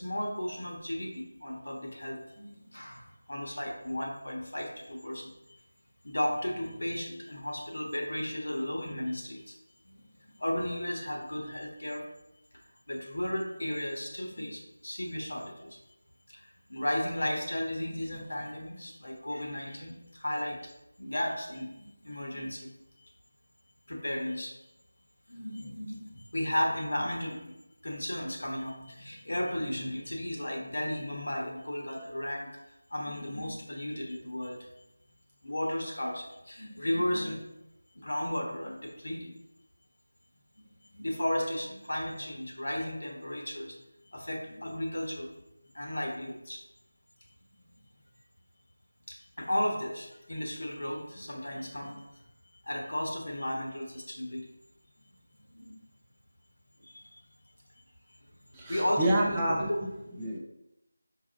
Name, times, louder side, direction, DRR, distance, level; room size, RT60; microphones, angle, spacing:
voice 1, 0.0-5.6 6.0-9.5 9.9-12.1 12.9-15.8 16.3-20.6 21.0-22.7 23.9-24.6 25.3-27.5 27.8-32.5 32.9-34.7 35.4-37.4 37.9-39.3 40.9-43.8 44.1-45.3 45.7-46.6 47.7-47.8 49.1-52.2 52.7-54.4 55.5-55.6 56.8-57.1 58.7-59.4, left 1 dB, 80° left, 0 dB, 1.1 m, -34 dB
voice 2, 58.5-60.4, right 1 dB, 5° right, -7 dB, 0.4 m, -29 dB
4.7 x 4.3 x 2.7 m, 0.89 s
figure-of-eight pair, 180°, 0 cm